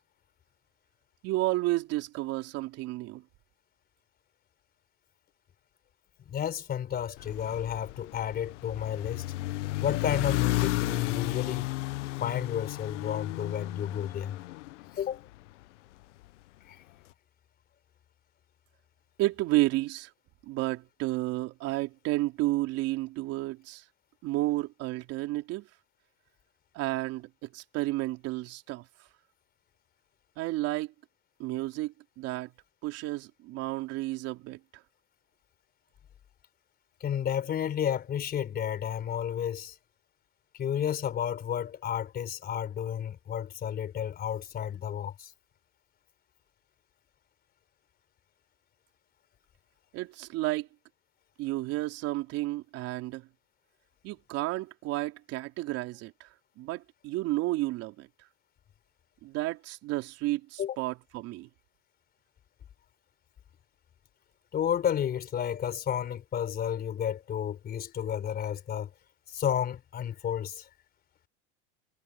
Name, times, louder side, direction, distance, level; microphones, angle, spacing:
voice 1, 1.2-3.2 19.2-20.1 20.5-23.8 24.2-25.7 26.7-28.8 30.4-30.9 31.4-32.5 32.8-34.8 49.9-50.7 51.4-53.3 54.0-56.3 56.6-58.1 59.2-61.5, right 18 dB, 40° right, 3.4 m, -31 dB
voice 2, 6.3-9.3 9.8-11.7 12.2-14.4 14.9-15.2 16.7-16.8 37.0-39.8 40.5-45.3 60.6-60.8 64.5-68.9 69.3-70.7, left 9 dB, 25° left, 3.9 m, -31 dB
sound 1, 7.2-15.5, left 19 dB, 80° left, 0.7 m, -33 dB
supercardioid pair, 145°, 36 cm